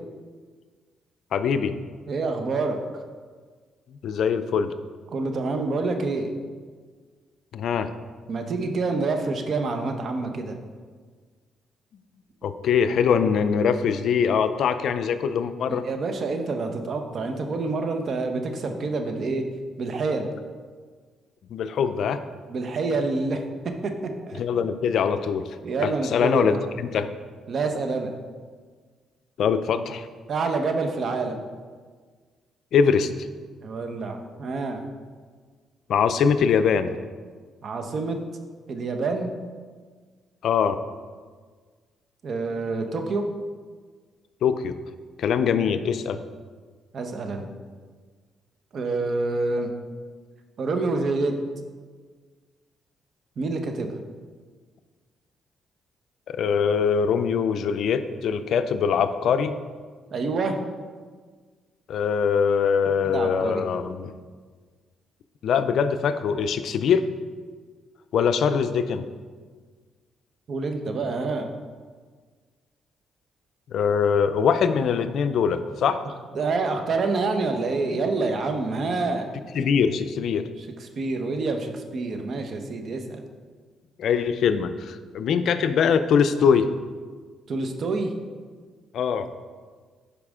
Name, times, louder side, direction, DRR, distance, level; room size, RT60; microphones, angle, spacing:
voice 1, 1.3-1.7 4.0-4.7 7.5-7.9 12.4-15.8 21.5-22.2 24.4-27.1 29.4-30.1 32.7-33.1 35.9-36.9 40.4-40.8 44.4-44.7 45.2-46.2 56.3-59.5 61.9-64.1 65.4-67.0 68.1-69.0 73.7-76.0 79.5-80.4 84.0-86.7 88.9-89.3, left 6 dB, 70° left, 11 dB, 0.5 m, -22 dB
voice 2, 2.1-3.0 5.1-6.3 8.3-10.6 15.8-19.4 19.8-20.3 22.5-24.4 25.6-26.6 27.5-28.1 30.3-31.4 33.6-34.9 37.6-38.2 38.7-39.3 42.2-43.3 46.9-47.5 48.7-49.7 50.6-51.3 53.4-53.9 60.1-60.6 63.0-63.6 70.5-71.5 76.3-79.3 80.6-83.2 87.5-88.2, right 3 dB, 55° right, 5 dB, 1.0 m, -27 dB
11.5 x 5.0 x 3.7 m, 1.5 s
cardioid pair, 90°, 0 cm